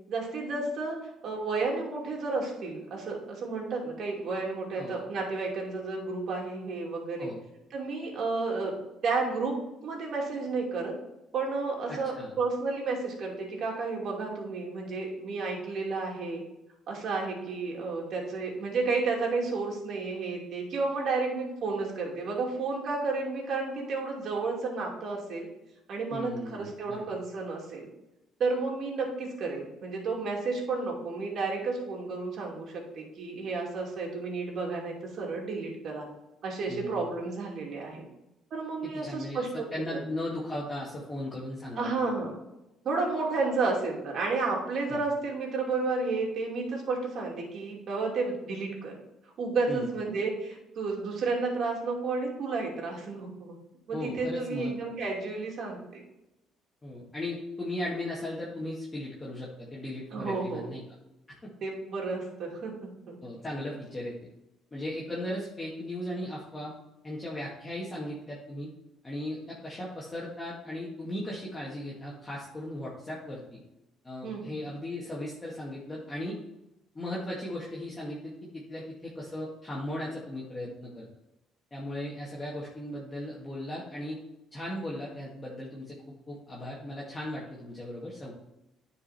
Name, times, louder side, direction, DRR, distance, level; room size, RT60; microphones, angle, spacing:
voice 1, 0.1-7.3 7.7-8.7 9.0-9.6 9.8-10.9 11.3-16.4 16.9-25.5 25.9-27.9 28.4-36.1 36.4-38.0 38.5-40.0 41.8-42.4 42.8-49.0 49.4-53.6 53.9-56.0 60.1-60.7 61.6-63.2 74.2-74.6, right 3 dB, 60° right, -1 dB, 2.7 m, -32 dB
voice 2, 11.9-12.3 26.1-27.0 36.7-37.0 38.8-42.1 44.9-45.0 49.7-49.9 53.9-54.7 56.8-60.8 61.4-61.5 63.2-64.1 64.7-66.7 67.0-68.7 69.0-73.6 74.0-76.4 76.9-81.1 81.7-84.2 84.5-88.3, left 1 dB, 20° left, -6 dB, 2.0 m, -37 dB
9.7 x 5.0 x 4.3 m, 0.92 s
cardioid pair, 85°, 0 cm